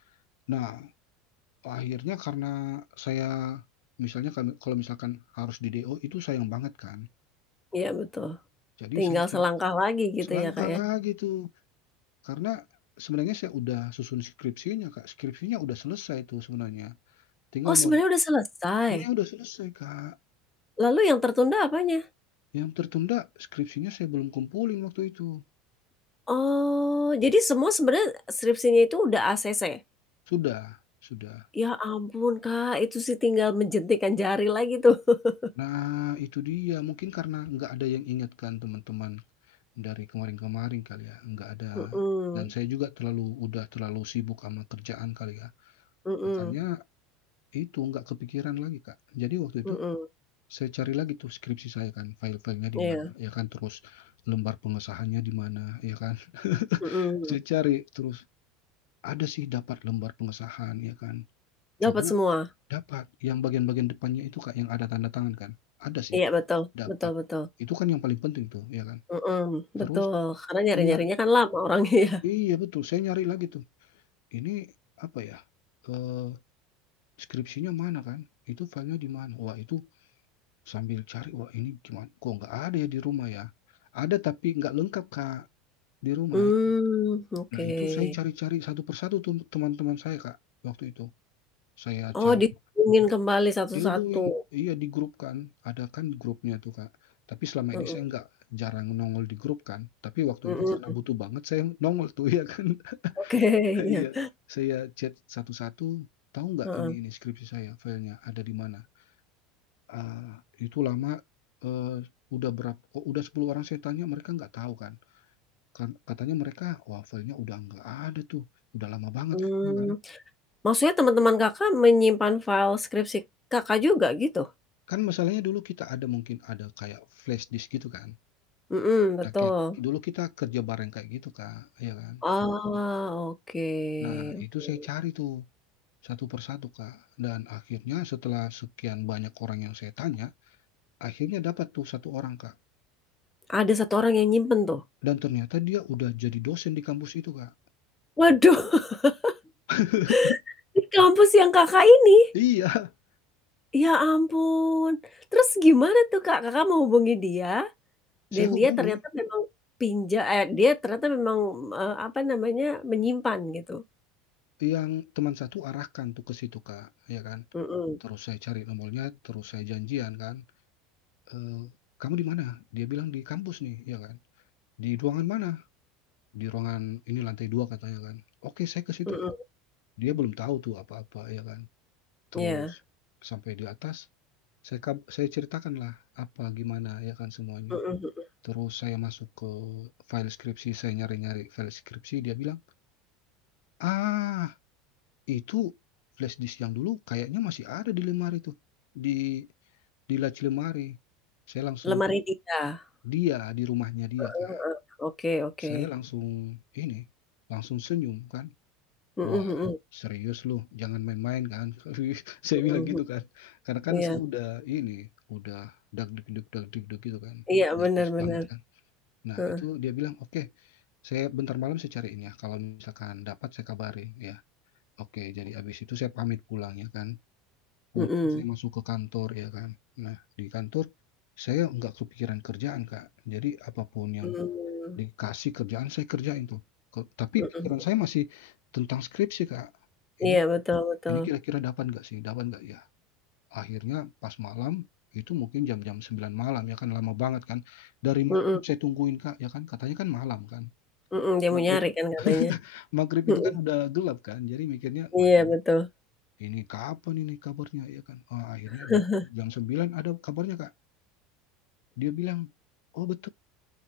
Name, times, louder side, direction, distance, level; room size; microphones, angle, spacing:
voice 1, 0.5-0.9 1.6-3.6 4.0-7.1 8.8-9.4 10.3-11.5 12.2-12.7 13.0-17.0 17.5-18.0 18.9-20.2 22.5-25.4 30.3-30.8 31.1-31.5 35.6-39.2 39.8-42.0 42.3-45.5 46.2-46.8 47.5-49.8 50.5-58.2 59.0-61.3 61.8-62.2 62.7-66.2 66.8-67.1 67.6-69.0 69.8-70.1 70.7-71.1 72.2-73.7 74.3-74.7 75.0-75.4 75.8-76.4 77.3-79.9 80.7-83.5 83.9-85.5 86.0-86.5 87.5-90.4 90.6-91.1 91.8-92.4 93.7-96.9 97.3-103.4 103.7-104.2 104.5-106.1 106.3-108.8 109.9-111.2 111.6-115.0 115.7-118.5 118.7-120.0 124.9-128.2 129.2-129.5 129.8-132.2 134.0-135.5 136.0-140.3 141.0-142.5 145.0-147.5 149.7-150.4 152.3-152.9 158.3-159.0 164.6-167.4 168.0-170.4 171.3-171.7 172.0-174.2 174.8-175.6 176.3-179.2 180.0-181.7 182.3-182.8 183.2-184.1 184.6-187.8 188.4-192.6 193.8-194.5 195.3-195.8 196.2-198.5 198.9-199.5 200.1-201.0 201.5-202.0 203.0-204.6 205.6-207.1 207.5-208.5 209.2-209.6 209.9-217.4 217.8-218.6 219.2-220.5 221.0-224.4 225.0-227.2 227.9-230.9 231.4-234.3 235.0-236.6 236.9-239.7 240.2-240.4 241.1-242.9 243.5-244.9 245.1-250.7 251.5-251.8 252.2-255.5 256.4-259.0 259.3-260.7 262.0-262.5 262.9-263.3, left 15 dB, 80° left, 0.3 m, -32 dB
voice 2, 7.7-8.4 9.0-10.8 17.7-19.0 20.8-22.0 26.3-29.8 31.5-35.3 41.7-42.5 46.1-46.6 49.7-50.1 52.8-53.1 56.8-57.4 61.8-62.5 66.1-67.5 69.1-72.2 86.3-88.1 92.1-92.5 92.8-94.4 97.7-98.0 100.5-101.0 103.3-104.3 106.6-106.9 119.3-120.2 120.6-123.2 123.5-124.5 128.7-129.8 132.2-134.7 143.5-144.8 148.2-149.3 150.1-150.4 150.9-152.3 153.7-155.0 155.3-157.7 158.3-159.5 159.8-163.8 167.5-168.0 179.1-179.4 182.3-182.7 187.7-188.1 201.8-202.2 202.5-202.8 204.2-205.9 209.2-209.8 212.7-212.9 213.9-214.2 217.5-218.5 219.4-219.6 228.0-228.4 234.2-235.0 237.4-237.7 240.2-241.3 248.3-248.6 251.1-252.5 253.3-253.5 255.1-255.9 258.8-259.2, left 3 dB, 10° left, 0.4 m, -24 dB
4.0 x 2.2 x 3.0 m
cardioid pair, 170°, 0 cm